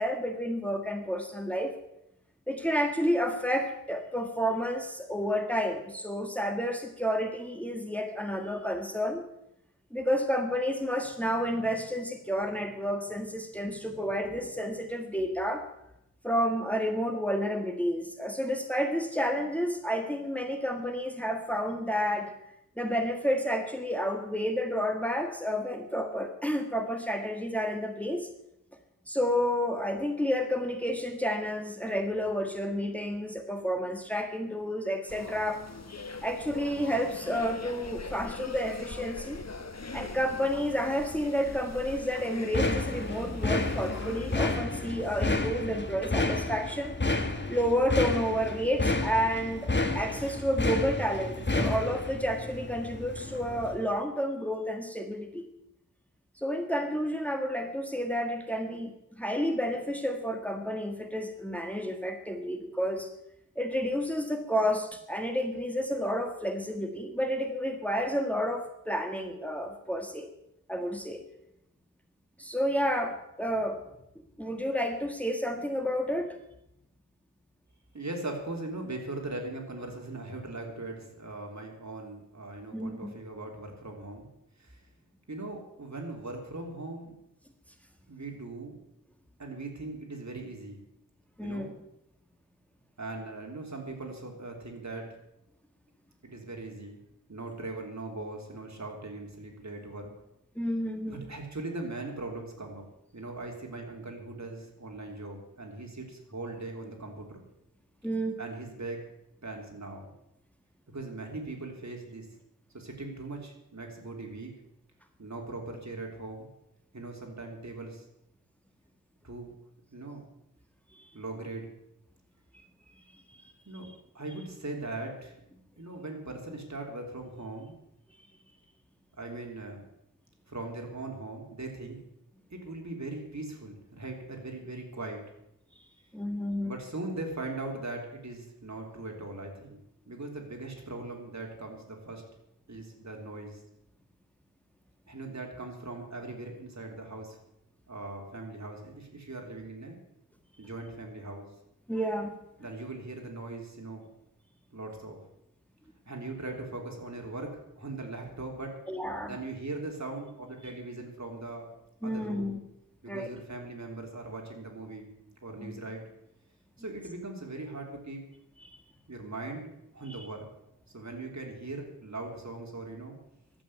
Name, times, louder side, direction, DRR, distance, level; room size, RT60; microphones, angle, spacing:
voice 1, 0.0-1.7 2.5-9.2 9.9-15.6 16.2-22.3 22.8-28.3 29.1-35.6 36.2-39.4 39.9-46.9 47.5-55.5 56.4-58.9 59.2-63.1 63.6-70.3 70.7-71.2 72.4-73.8 74.4-76.4 82.7-83.1 91.4-91.7 100.6-101.2 108.0-108.4 120.9-121.0 136.1-136.7 151.9-152.3 158.9-159.3 162.0-162.6 163.1-163.3 165.6-165.8 170.1-170.3, equal, 5° left, 5 dB, 1.7 m, -30 dB
sound 1, 35.1-44.6, left 3 dB, 50° left, 1.3 m, -42 dB
sound 2, 42.5-53.8, left 2 dB, 35° left, 1.7 m, -31 dB
voice 2, 77.9-84.3 84.6-84.8 85.3-87.1 88.1-88.8 89.4-90.8 91.4-91.7 93.0-95.1 96.2-97.0 97.3-100.1 101.1-102.8 103.1-107.4 108.4-109.0 109.4-110.1 110.9-112.3 112.7-114.5 115.2-116.5 116.9-118.1 119.2-119.5 119.9-120.2 121.1-121.7 123.7-125.4 125.8-127.7 129.2-129.8 130.5-132.0 132.5-135.2 136.6-139.8 140.1-142.2 142.7-143.6 145.1-147.4 147.9-150.0 150.6-151.5 152.6-154.0 154.7-155.2 156.1-158.8 159.2-161.7 162.0-162.6 163.0-165.1 165.4-166.0 166.8-168.2 169.1-170.5 170.9-173.2, right 2 dB, 55° right, 1 dB, 3.4 m, -40 dB
12.0 x 8.4 x 10.0 m, 0.81 s
wide cardioid pair, 60°, 33 cm